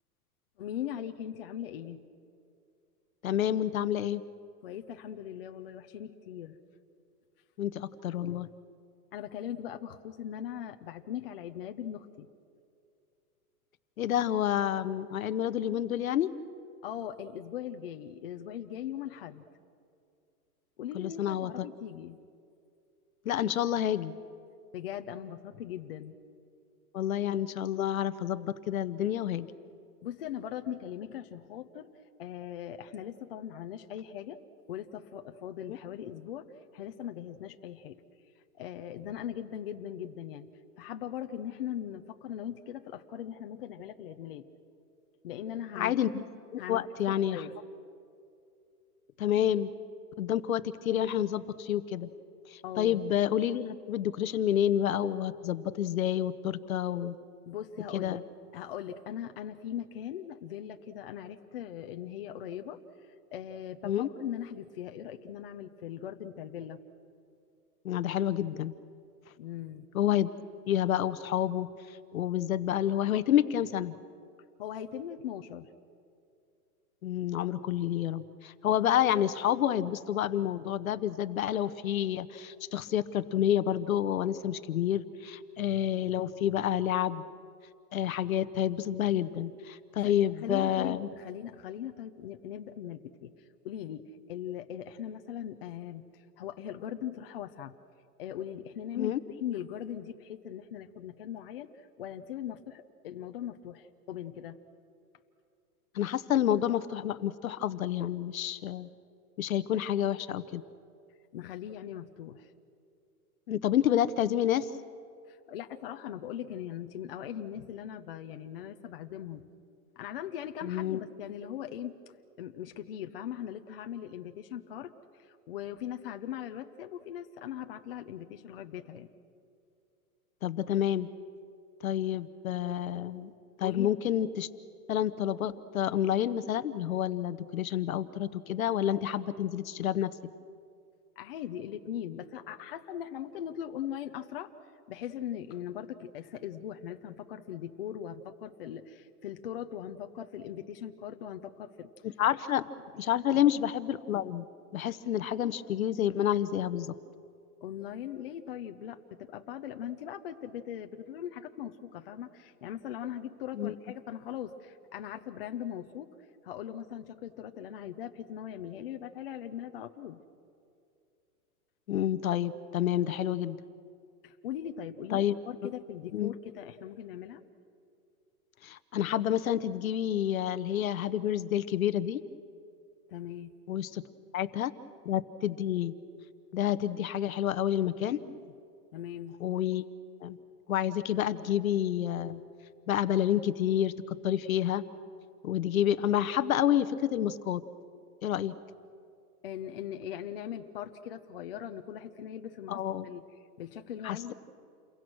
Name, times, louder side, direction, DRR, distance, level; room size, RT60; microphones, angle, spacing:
voice 1, 0.6-2.0 4.6-6.6 9.1-12.3 16.8-19.5 20.8-22.2 24.7-26.1 30.0-31.9 32.2-34.4 34.7-38.0 38.6-40.5 40.8-44.5 45.2-46.0 46.6-47.6 52.6-53.0 57.5-58.2 58.5-66.8 69.4-69.9 74.6-75.7 90.0-90.2 90.4-93.3 93.6-97.7 98.2-104.6 111.3-112.5 115.3-119.4 120.0-122.0 122.4-124.9 125.2-129.1 133.6-133.9 141.2-144.5 144.9-151.9 153.3-153.4 157.6-166.1 166.4-170.2 174.2-177.4 183.1-183.5 188.9-189.4 199.4-203.2 203.6-204.3, left 10 dB, 40° left, 6 dB, 0.8 m, -40 dB
voice 2, 3.2-4.2 7.6-8.5 14.0-16.3 20.9-21.7 23.2-24.1 26.9-29.5 45.8-46.2 46.5-47.4 49.2-49.7 50.2-52.1 52.5-57.2 57.9-58.2 63.8-64.1 67.8-68.7 69.9-70.3 70.7-71.7 72.1-73.9 77.0-87.2 87.9-91.1 99.0-99.2 105.9-108.9 109.4-110.6 113.5-114.7 120.6-121.0 130.4-131.1 131.8-133.3 133.6-134.5 134.9-140.1 152.0-152.6 153.0-154.4 154.7-156.9 163.6-163.7 171.9-173.6 175.1-175.4 176.1-176.3 178.6-182.2 183.7-184.0 184.3-184.7 185.0-185.9 186.5-188.5 189.4-189.9 190.2-190.4 190.7-192.4 192.9-194.8 195.4-197.6 198.2-198.5 202.7-203.0 204.0-204.3, left 11 dB, 60° left, 14 dB, 1.0 m, -29 dB
29.0 x 23.0 x 6.3 m, 2.5 s
hypercardioid pair, 175°, 46 cm